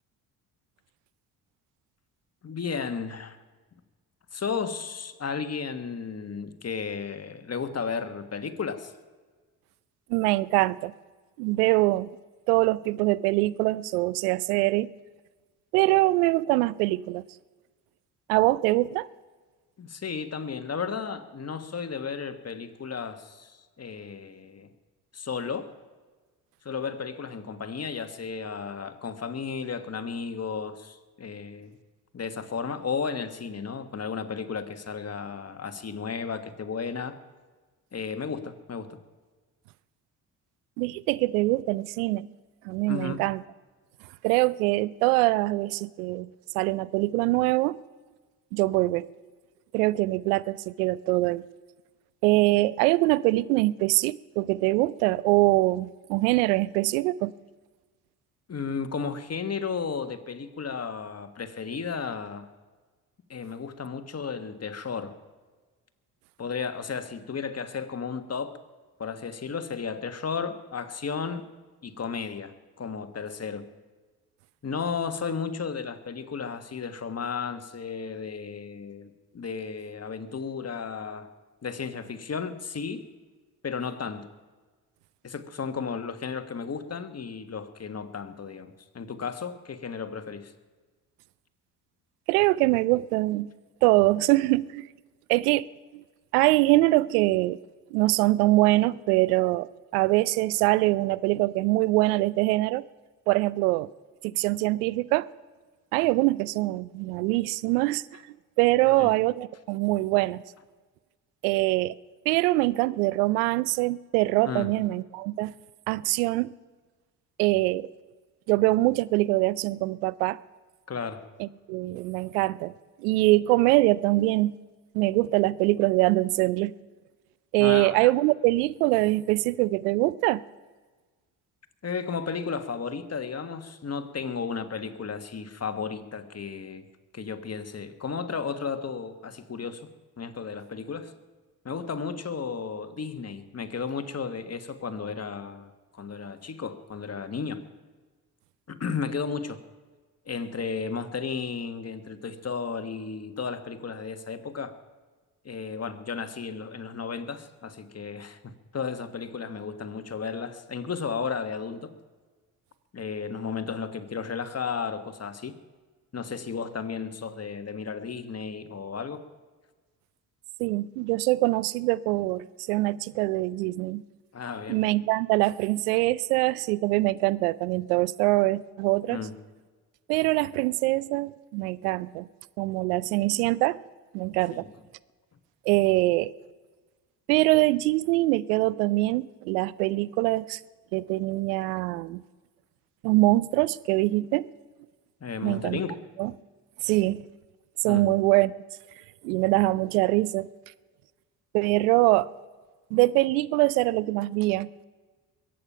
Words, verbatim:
Bien, ¿sos alguien que le gusta ver películas? Me encanta. Veo todos los tipos de películas, o sea, series, pero me gustan más películas. ¿A vos te gusta? Sí, también. La verdad, no soy de ver películas eh, solo. Suelo ver películas en compañía, ya sea con familia, con amigos, eh, de esa forma, o en el cine, ¿no? Con alguna película que salga así nueva, que esté buena. Eh, me gusta, me gusta. Dijiste que te gusta el cine. A mí me Ujú. encanta. Creo que todas las veces que sale una película nueva, yo voy a ver. Creo que mi plata se queda todo ahí. Eh, ¿hay alguna película en específico que te gusta o un género en específico? Mm, Como género de película preferida, eh, me gusta mucho el terror. Podría, o sea, si tuviera que hacer como un top, por así decirlo, sería terror, acción y comedia como tercero. No soy mucho de las películas así de romance, de, de aventura, de ciencia ficción, sí, pero no tanto. Esos son como los géneros que me gustan y los que no tanto, digamos. En tu caso, ¿qué género preferís? Creo que me gustan todos. Es que hay géneros que no son tan buenos, pero a veces sale una película que es muy buena de este género, por ejemplo, ficción científica. Hay algunas que son malísimas, pero hay otras que son muy buenas. Eh, pero me encanta de romance, terror también Mm, me encanta, acción. eh, yo veo muchas películas de acción con mi papá, claro. eh, me encanta. Y comedia también, me gustan las películas de Adam Sandler. Eh, ¿hay Ah, alguna película en específico que te gusta? eh, como película favorita, digamos, no tengo una película así favorita que, que yo piense. Como otra, otro dato así curioso en esto de las películas, me gusta mucho Disney. Me quedó mucho de eso cuando era, cuando era chico, cuando era niño. Me quedó mucho. Entre Monster inc, entre Toy Story, todas las películas de esa época. Eh, bueno, yo nací en, lo- en los noventas, así que todas esas películas me gustan mucho verlas, e incluso ahora de adulto, eh, en los momentos en los que me quiero relajar o cosas así. No sé si vos también sos de, de mirar Disney o algo. Sí, yo soy conocida por ser una chica de Disney. Ah, Me bien. encanta las princesas y también me encanta también Toy Story, las otras. Mm. Pero las princesas me encantan, como la Cenicienta, me encanta. Sí. Eh, pero de Disney me quedo también las películas que tenía los monstruos que dijiste, Eh, me Monster inc. encantó. Sí, son muy Mm. buenos y me daban mucha risa. Pero de películas era lo que más veía.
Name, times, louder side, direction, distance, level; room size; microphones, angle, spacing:
voice 1, 2.4-3.4 4.3-8.9 19.8-24.7 25.1-25.7 26.6-31.7 32.1-37.2 37.9-39.0 42.9-43.2 58.5-62.5 63.3-65.1 66.4-68.6 69.0-71.4 71.8-73.7 74.6-81.3 81.6-83.1 83.6-84.2 85.2-90.5 108.9-109.2 114.4-114.7 120.9-121.2 127.6-128.1 131.8-136.8 137.1-139.8 140.2-141.1 141.6-147.6 148.7-149.6 150.2-154.8 155.4-161.9 162.9-165.5 166.1-169.2 174.3-174.9 179.1-179.4 184.5-184.7 195.2-196.0 197.8-198.1, left 5 dB, 35° left, 1.5 m, -34 dB
voice 2, 10.1-10.9 11.4-12.1 12.5-14.9 15.7-17.2 18.3-19.1 40.8-42.3 42.6-43.4 44.2-46.3 46.5-47.8 48.5-49.1 49.7-51.4 52.2-57.3 92.3-93.5 93.8-94.9 95.3-95.7 95.9-96.0 96.3-97.6 97.9-102.8 103.3-103.9 104.2-105.3 105.9-108.0 108.6-110.4 111.4-111.9 112.3-115.5 115.9-116.5 117.4-117.9 118.5-120.4 121.4-122.7 123.0-124.5 124.9-126.7 127.5-130.4 170.6-174.0 174.7-179.2 180.1-182.3 182.6-183.8 184.1-184.7 185.7-186.3 187.3-190.6 190.9-192.2 193.0-194.5 195.4-195.8 196.2-196.3 196.8-197.2 197.8-198.6 199.2-200.5 201.5-202.3 202.9-204.7, right 20 dB, 85° right, 0.5 m, -23 dB
22.0 x 8.9 x 5.6 m
hypercardioid pair, 55°, 44 cm